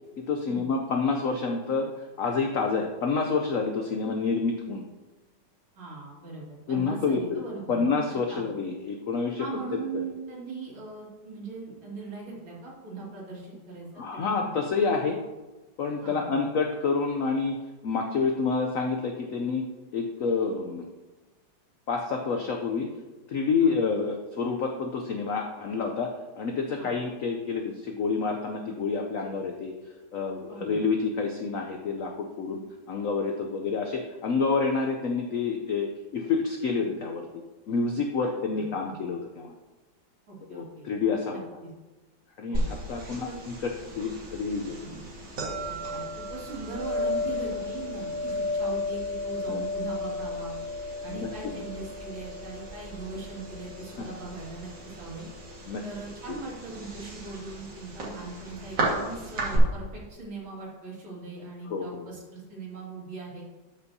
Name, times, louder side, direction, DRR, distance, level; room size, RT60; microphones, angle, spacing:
voice 1, 0.2-4.8 6.7-9.4 9.9-10.0 14.0-15.2 15.8-17.6 17.8-19.6 19.9-20.9 21.9-22.9 23.3-29.7 30.1-32.6 32.9-35.9 36.1-37.3 37.7-39.5 40.5-41.4 42.4-43.7 44.0-44.8 49.5-49.6 51.1-51.6 54.0-54.1 55.7-55.8 61.7-62.0, left 4 dB, 80° left, 3 dB, 0.7 m, -28 dB
voice 2, 5.8-7.8 8.3-8.4 9.4-14.5 16.0-16.4 23.6-23.7 26.8-26.9 30.5-30.8 38.2-38.6 40.3-40.9 41.3-41.7 42.5-42.7 43.2-43.3 45.6-50.5 51.0-55.3 55.8-63.4, right 4 dB, 90° right, -5 dB, 3.0 m, -40 dB
sound 1, 42.5-59.6, left 1 dB, 65° right, 2.4 m, -34 dB
13.0 x 5.3 x 2.7 m, 1.2 s
omnidirectional pair, 2.1 m